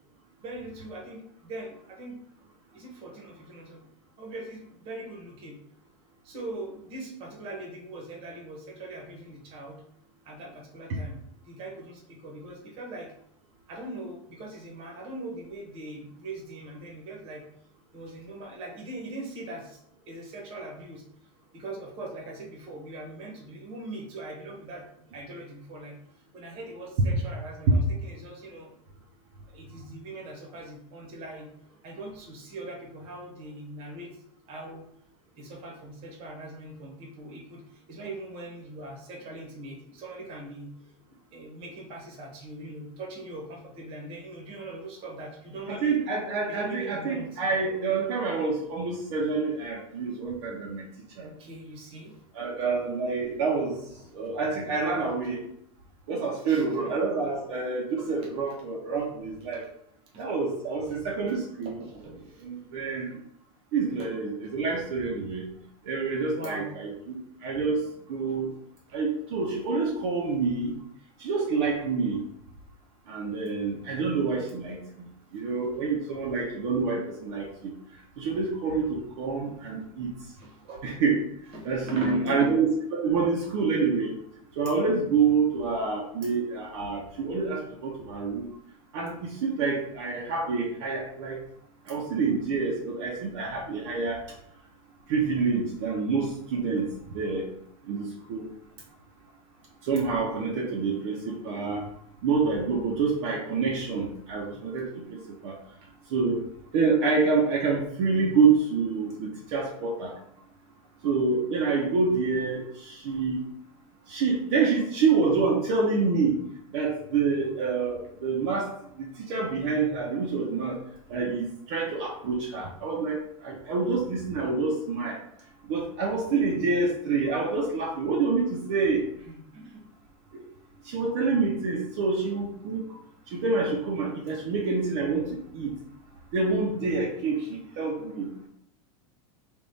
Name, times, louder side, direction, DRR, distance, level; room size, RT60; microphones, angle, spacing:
voice 1, 0.4-2.2 2.7-3.9 4.2-5.6 6.2-9.8 10.2-13.1 13.7-17.4 17.9-19.8 20.1-21.0 21.5-28.8 29.5-31.5 31.8-34.2 34.5-34.9 35.4-40.7 41.3-46.0 46.5-47.4 51.2-52.3 53.9-54.1 56.4-56.9 58.0-58.3 59.5-59.7 60.1-60.2 61.6-62.4 64.0-64.1 66.3-67.1 75.6-75.8 79.8-79.9 80.4-80.9 81.5-82.6 104.5-104.6 129.3-129.8, right 1 dB, 30° right, -1 dB, 1.0 m, -41 dB
voice 2, 45.7-50.9 51.2-51.3 52.3-53.8 54.1-55.4 56.1-59.6 60.2-61.7 62.4-63.1 63.7-65.4 65.9-67.8 68.1-68.5 68.9-70.8 71.2-72.2 73.1-75.1 75.3-77.7 78.2-80.1 80.8-81.2 81.6-84.1 84.6-88.5 88.9-91.4 91.9-94.2 95.1-96.9 97.1-97.5 97.9-98.5 99.9-101.8 102.2-105.6 106.1-106.4 106.7-110.1 111.0-113.4 114.1-116.4 116.7-118.7 119.0-120.8 121.1-123.2 123.4-125.2 125.7-129.0 130.9-132.8 133.3-135.7 136.3-137.4 137.8-138.3, right 4 dB, 55° right, -2 dB, 0.8 m, -27 dB
3.6 x 2.4 x 4.0 m, 0.72 s
supercardioid pair, 165°, 18 cm